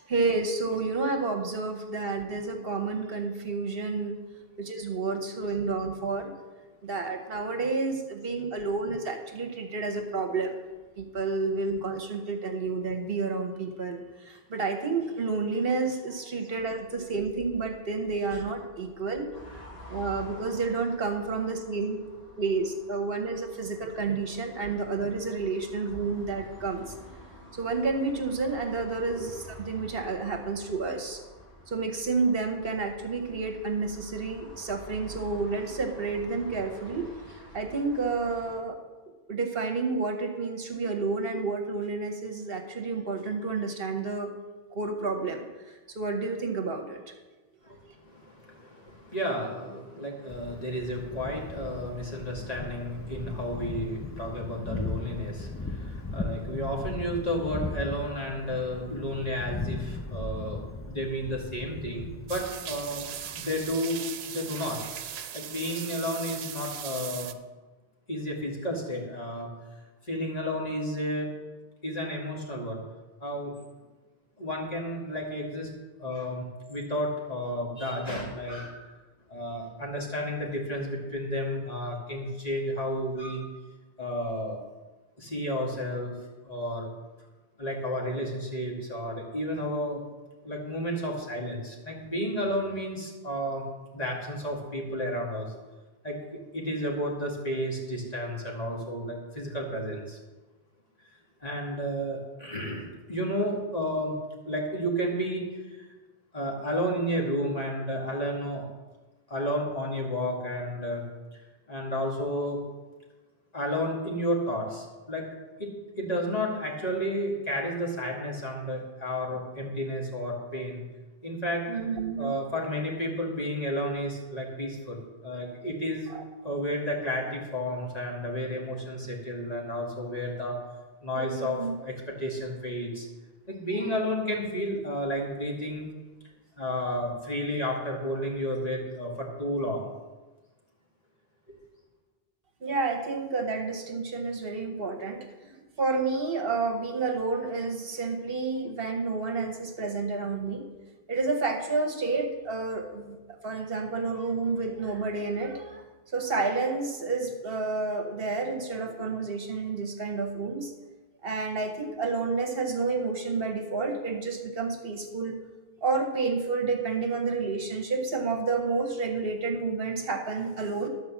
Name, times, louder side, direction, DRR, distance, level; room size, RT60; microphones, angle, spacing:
voice 1, 0.1-4.2 4.6-6.3 6.8-10.5 11.0-19.3 19.9-22.0 22.4-26.9 27.6-31.2 31.7-37.1 37.5-38.8 39.3-44.3 44.7-45.4 45.9-47.0 121.7-122.4 131.1-131.8 142.6-145.2 145.8-150.6 151.1-153.2 153.4-155.8 156.1-160.7 161.2-165.4 165.8-170.9, right 4 dB, 65° right, 4 dB, 1.2 m, -30 dB
sound 1, 19.3-38.6, right 1 dB, 75° left, 3.2 m, -49 dB
voice 2, 47.7-63.0 63.3-64.8 65.3-67.3 68.1-69.5 70.1-71.3 71.8-72.8 73.2-73.5 74.4-75.7 76.0-78.8 79.3-83.5 84.0-84.6 85.2-86.1 86.5-86.9 87.6-90.0 90.4-93.6 93.9-95.5 96.0-96.2 96.5-100.2 101.4-104.2 104.5-105.4 106.3-108.6 109.3-111.0 111.3-111.4 111.7-112.6 113.5-115.2 115.6-115.7 116.0-120.8 121.2-121.6 122.2-126.1 126.4-130.6 131.0-133.1 133.5-135.8 136.6-139.8, equal, 40° left, -2 dB, 1.9 m, -32 dB
Thunder, 50.3-63.6, left 2 dB, 25° left, 0.3 m, -38 dB
sound 2, 62.3-67.3, right 9 dB, 90° right, 0.9 m, -38 dB
11.0 x 4.7 x 7.2 m, 1.2 s
omnidirectional pair, 1.0 m